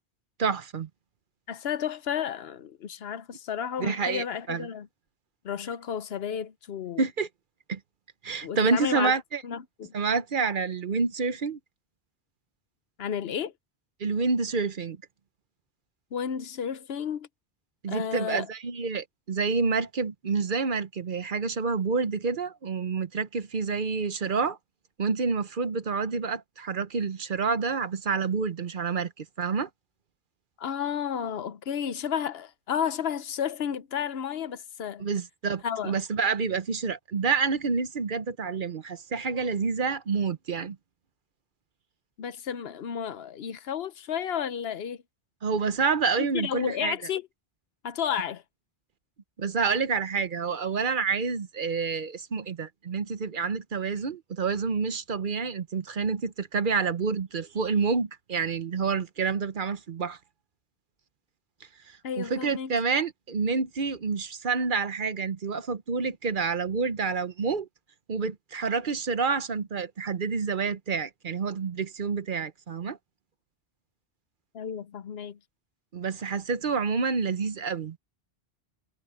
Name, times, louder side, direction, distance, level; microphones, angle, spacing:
voice 1, 0.4-0.9 3.8-4.7 7.0-7.3 7.7-7.8 8.2-9.4 9.9-11.6 14.0-15.0 17.8-24.6 25.0-29.7 35.0-40.8 45.4-47.0 49.4-60.2 61.9-67.7 68.1-73.0 75.9-78.0, right 5 dB, 55° right, 1.0 m, -28 dB
voice 2, 1.5-4.9 5.4-7.0 8.4-9.1 9.4-9.9 13.0-13.5 16.1-17.3 17.9-18.5 30.6-35.0 35.6-36.0 42.2-45.0 46.2-47.3 47.8-48.4 62.0-62.7 74.5-75.4, left 8 dB, 70° left, 1.0 m, -32 dB
omnidirectional pair, 1.1 m